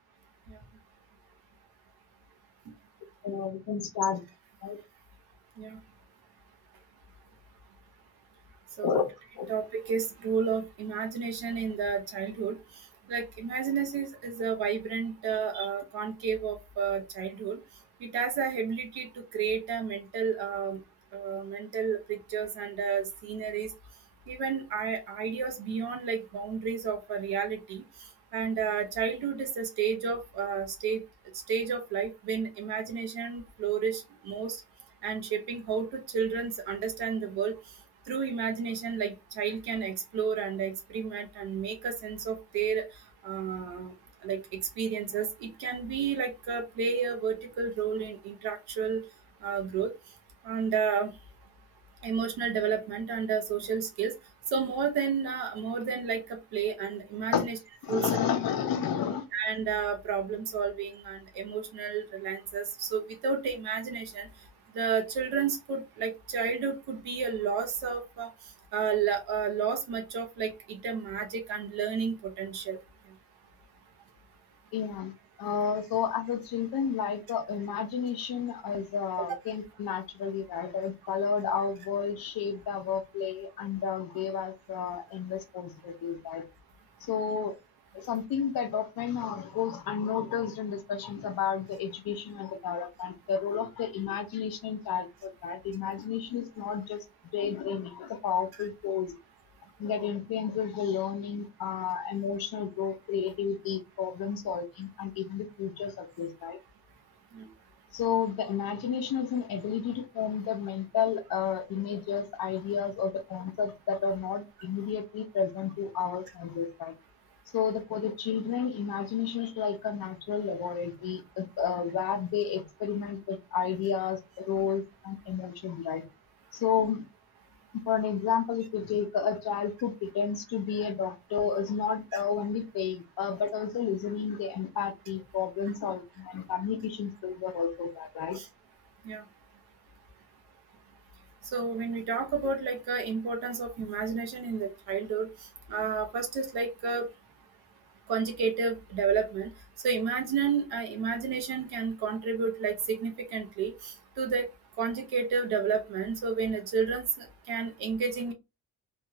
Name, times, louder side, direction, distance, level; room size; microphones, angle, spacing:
voice 1, 3.2-4.2 4.6-4.8 8.8-9.0 9.4-9.5 57.3-57.5 57.8-59.2 74.7-75.1 75.4-86.4 87.0-87.6 87.9-97.0 97.3-99.2 99.8-106.6 107.9-116.9 117.5-126.0 126.5-127.0 127.7-138.4, left 7 dB, 70° left, 0.8 m, -31 dB
voice 2, 9.5-12.5 13.1-17.6 18.0-20.8 21.1-23.7 24.3-27.8 28.3-31.0 31.5-34.6 35.0-37.5 38.1-42.8 43.2-43.9 44.2-49.0 49.4-49.9 50.4-51.1 52.0-54.1 54.5-57.6 57.9-58.1 59.3-64.3 64.7-68.3 68.7-72.8 79.2-79.3 107.3-107.5 138.3-138.5 139.0-139.2 141.5-145.3 145.7-147.1 148.1-149.5 149.8-154.5 154.8-158.3, right 6 dB, 85° right, 1.0 m, -31 dB
3.1 x 2.2 x 2.9 m
supercardioid pair, 60°, 37 cm